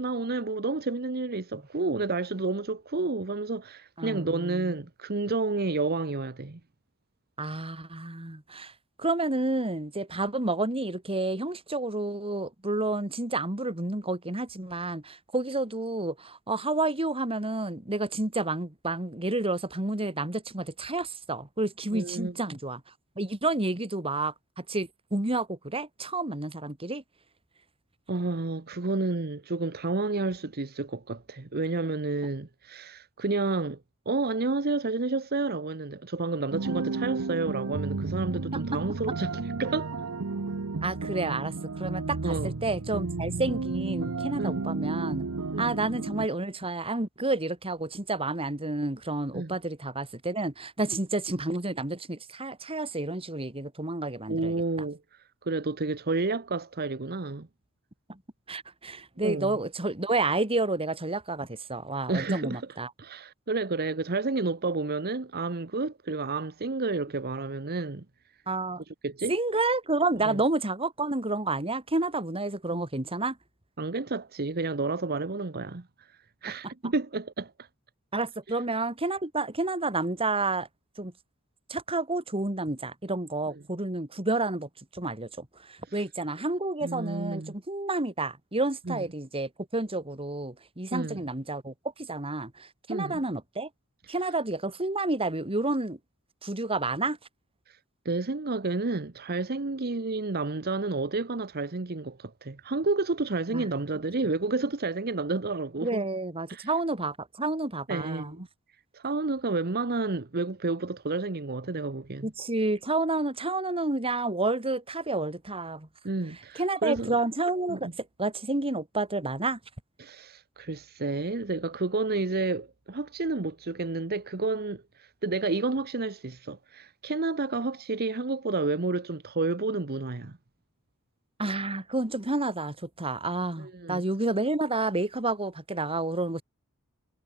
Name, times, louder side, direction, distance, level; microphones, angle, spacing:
voice 1, 0.0-6.6 21.9-22.3 28.1-33.8 34.1-39.9 42.2-42.5 44.4-44.6 45.5-45.6 49.3-49.6 54.3-57.5 59.2-59.6 62.1-62.6 63.0-68.0 69.0-69.3 70.2-70.4 72.7-72.8 73.8-77.7 85.8-86.0 86.8-87.5 88.9-89.0 90.9-91.2 92.9-93.2 97.7-97.8 98.0-106.0 106.5-106.7 107.9-108.5 108.9-112.3 116.0-117.1 117.7-117.9 120.0-130.4 133.6-134.1, right 3 dB, 45° right, 1.1 m, -30 dB
voice 2, 4.0-4.7 7.4-8.7 9.0-22.8 23.2-27.0 38.5-38.6 40.8-45.2 45.6-54.5 58.1-58.2 58.5-62.9 68.5-68.8 69.3-73.4 76.6-76.7 78.1-80.7 81.0-81.1 81.7-93.7 94.1-96.0 96.4-97.2 103.5-103.6 105.8-108.4 112.2-115.9 116.5-119.6 131.4-136.4, right 2 dB, 25° right, 2.6 m, -30 dB
sound 1, 36.5-46.3, right 3 dB, 85° right, 0.9 m, -32 dB
head